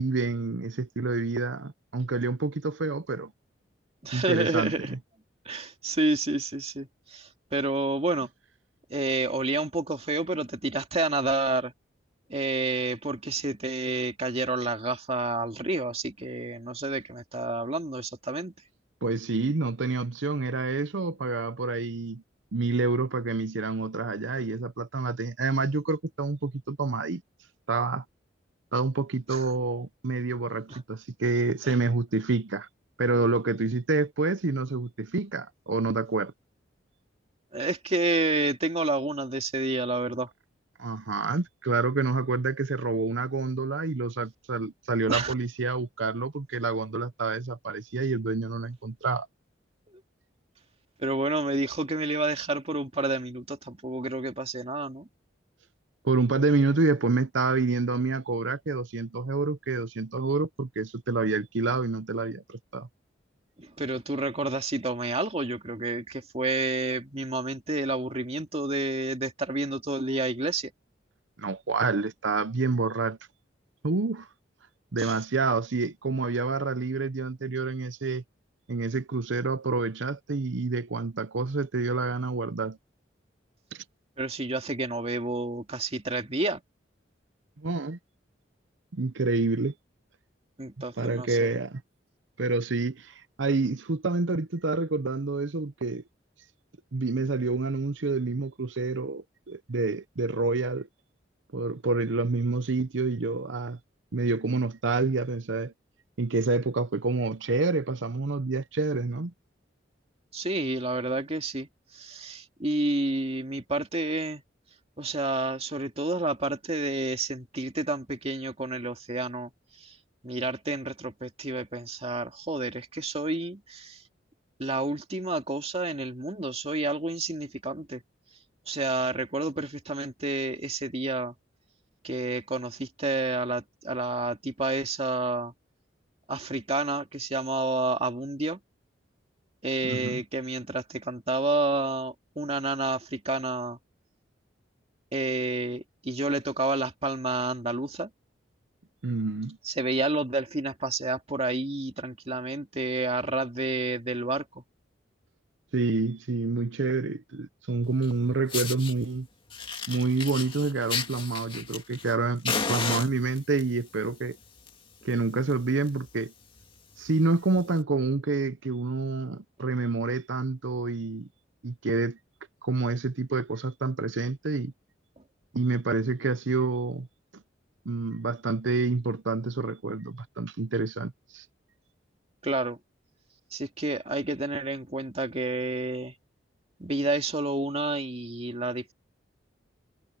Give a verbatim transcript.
viven ese estilo de vida, aunque olía un poquito feo, pero interesante. Sí, sí, sí, sí. Pero bueno, eh, olía un poco feo, pero te tiraste a nadar eh, porque se te cayeron las gafas al río, así que no sé de qué me estás hablando exactamente. Pues sí, no tenía opción, era eso, o pagaba por ahí mil euros para que me hicieran otras allá y esa plata no la tenía. Además, yo creo que estaba un poquito tomadito, estaba, estaba un poquito medio borrachito, así que se me justifica. Pero lo que tú hiciste después, si no se justifica, o no te acuerdas. Es que tengo lagunas de ese día, la verdad. Ajá, claro que no se acuerda que se robó una góndola y lo sa- sal- salió la policía a buscarlo porque la góndola estaba desaparecida y el dueño no la encontraba. Pero bueno, me dijo que me lo iba a dejar por un par de minutos, tampoco creo que pase nada, ¿no? Por un par de minutos y después me estaba viniendo a mí a cobrar que doscientos euros, que doscientos euros porque eso te lo había alquilado y no te lo había prestado. Pero tú recuerdas si tomé algo, yo creo que, que fue mismamente el aburrimiento de, de estar viendo todo el día iglesia. No, cuál, estaba bien borracho. Uf, demasiado. Sí, como había barra libre el día anterior en ese, en ese crucero, aprovechaste y, y de cuánta cosa se te dio la gana guardar. Pero si yo hace que no bebo casi tres días, No, increíble, entonces para no que sé. vea. Pero sí, ahí justamente ahorita estaba recordando eso porque vi- me salió un anuncio del mismo crucero de, de Royal por, por los mismos sitios y yo, ah, me dio como nostalgia pensar en que esa época fue como chévere, pasamos unos días chéveres, ¿no? Sí, la verdad que sí. Y mi parte, o sea, sobre todo la parte de sentirte tan pequeño con el océano, mirarte en retrospectiva y pensar, joder, es que soy la última cosa en el mundo, soy algo insignificante. O sea, recuerdo perfectamente ese día que conociste a la, a la tipa esa africana que se llamaba Abundia, Ujú. eh, que mientras te cantaba una nana africana eh, y yo le tocaba las palmas andaluzas, Mm, se veían los delfines pasear por ahí tranquilamente a ras de- del barco. sí, sí, muy chévere. Son como unos recuerdos muy, muy bonitos que quedaron plasmados. Yo creo que quedaron plasmados en mi mente y espero que, que nunca se olviden porque sí, no es como tan común que, que uno rememore tanto y, y quede como ese tipo de cosas tan presentes y, y me parece que ha sido mm, bastante importante esos recuerdos, bastante interesantes. Claro, si es que hay que tener en cuenta que vida es solo una y la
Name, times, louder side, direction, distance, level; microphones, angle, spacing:
voice 1, 0.0-3.3 4.1-5.0 19.0-22.2 22.5-27.2 27.7-28.0 28.7-32.7 33.0-36.3 40.8-49.3 56.0-62.9 71.4-73.2 73.8-74.3 74.9-78.2 78.7-82.8 83.7-83.8 87.6-88.0 88.9-89.7 91.0-91.8 92.4-96.0 96.9-100.9 101.5-103.8 104.1-105.7 106.2-109.3 139.8-140.2 149.0-149.6 155.7-159.3 159.9-164.4 165.0-166.3 167.0-171.3 171.6-172.2 172.6-174.7 175.5-177.1 177.9-181.5, right 3 dB, 85° right, 0.8 m, -28 dB
voice 2, 4.0-5.0 5.5-8.3 8.9-11.7 12.3-18.5 29.3-29.5 30.7-30.8 31.6-31.8 37.5-40.3 45.1-45.3 51.0-55.1 63.6-70.7 75.0-75.2 84.2-86.6 90.6-91.5 110.3-114.4 115.0-119.5 119.8-120.0 120.2-124.0 124.6-128.0 128.7-131.3 132.0-135.5 136.3-138.6 139.6-143.8 145.1-148.1 149.6-154.6 182.4-182.8 183.5-186.1 186.8-188.9, right 2 dB, 35° right, 2.2 m, -29 dB
Fire, 158.0-158.1 158.5-158.9 159.5-162.1 162.4-163.6 164.4-164.7 165.0-165.1 165.5-165.6 165.8-166.1 166.6-166.7 167.6-167.7, left 5 dB, 25° left, 2.0 m, -32 dB
head